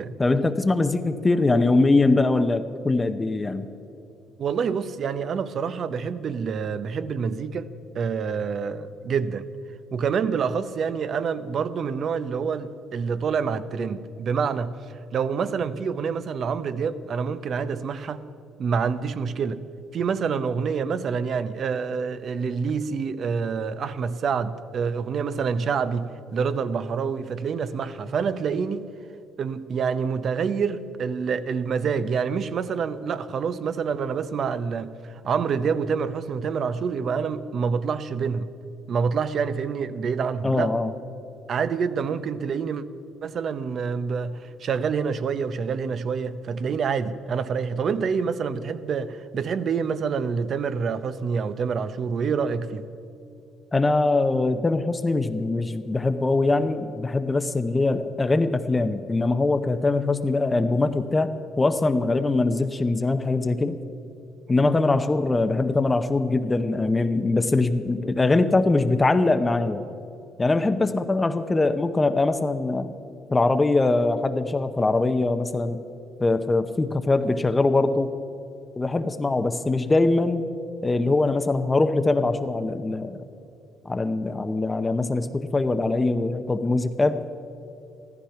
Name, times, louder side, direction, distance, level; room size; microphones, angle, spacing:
voice 1, 0.2-3.7 40.4-40.9 53.7-61.3 61.6-63.8 64.5-69.8 70.4-72.9 73.3-75.8 76.2-78.1 78.8-80.5 80.8-83.2 83.8-87.4, left 2 dB, 20° left, 0.7 m, -22 dB
voice 2, 4.4-9.5 9.9-14.8 15.1-18.3 18.6-19.6 19.9-28.9 29.4-38.5 38.9-40.7 41.5-42.8 43.2-52.8, right 6 dB, 50° right, 0.7 m, -27 dB
14.5 x 13.5 x 5.8 m
cardioid pair, 90°, 0 cm